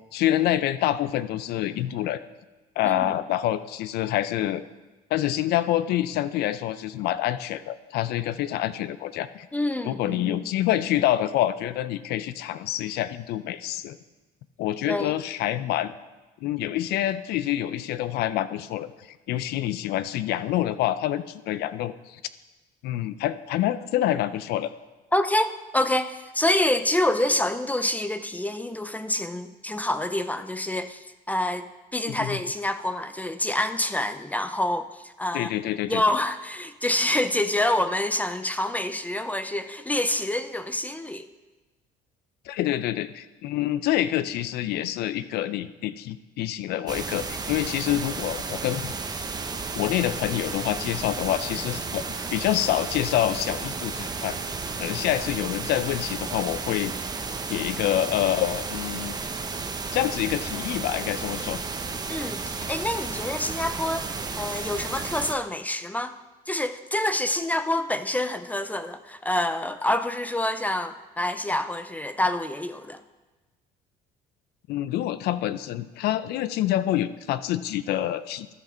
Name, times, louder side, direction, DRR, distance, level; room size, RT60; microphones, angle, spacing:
voice 1, 0.1-2.2 2.8-4.6 5.1-9.5 9.8-14.0 14.6-15.9 16.4-22.2 22.8-24.7 32.1-32.4 35.3-36.0 42.5-48.9 49.7-52.0 52.3-54.4 54.8-57.1 57.5-59.1 59.9-61.6 74.7-78.5, left 13 dB, 70° left, 14 dB, 0.5 m, -27 dB
voice 2, 9.5-10.4 14.8-15.1 25.1-31.7 31.9-34.9 35.2-35.5 35.9-41.3 62.1-64.1 64.4-66.1 66.5-73.0, left 1 dB, 10° left, 11 dB, 0.5 m, -27 dB
sound 1, 46.9-65.3, right 4 dB, 25° right, 0.8 m, -33 dB
13.0 x 5.8 x 4.4 m, 1.2 s
supercardioid pair, 95°, 17 cm